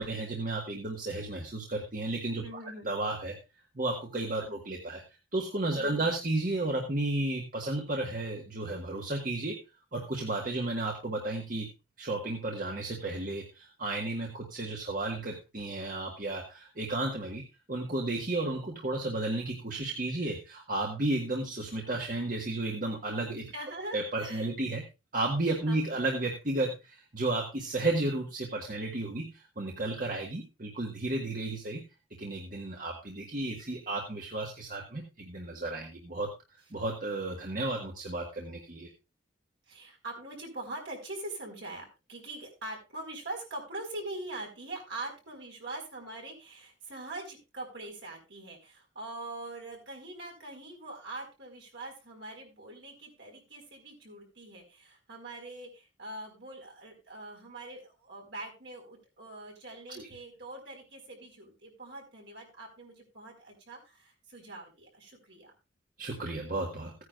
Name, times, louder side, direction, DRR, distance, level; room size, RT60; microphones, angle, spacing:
voice 1, 0.0-2.4 2.8-3.3 3.7-5.0 5.3-9.6 9.9-11.7 12.0-17.4 17.7-23.4 23.9-24.8 25.1-31.8 32.2-36.3 36.7-38.9 59.9-60.1 66.0-66.9, right 2 dB, 45° right, 0 dB, 1.5 m, -33 dB
voice 2, 2.4-2.9 4.5-4.6 5.7-6.0 23.5-24.5 25.6-25.8 39.7-65.5, right 2 dB, 65° right, 0 dB, 4.7 m, -43 dB
16.5 x 9.7 x 2.5 m, 0.26 s
head